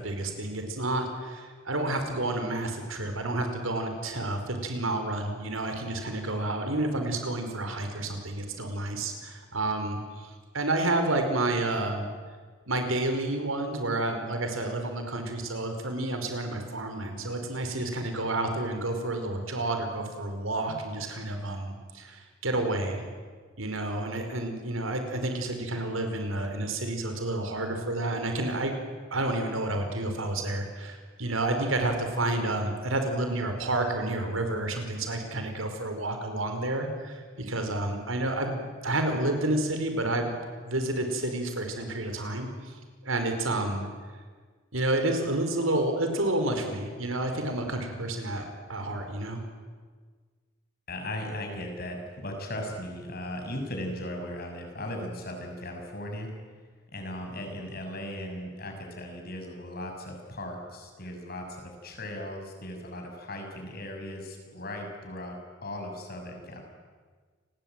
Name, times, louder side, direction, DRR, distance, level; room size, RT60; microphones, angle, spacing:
voice 1, 0.0-12.1 12.7-23.0 23.6-28.8 29.1-40.4 40.6-42.8 43.0-43.9 44.7-49.4, right 2 dB, 85° right, 5 dB, 5.0 m, -30 dB
voice 2, 50.9-56.3 56.9-66.6, left 1 dB, 50° left, 3 dB, 6.5 m, -37 dB
29.5 x 20.0 x 9.1 m, 1.5 s
head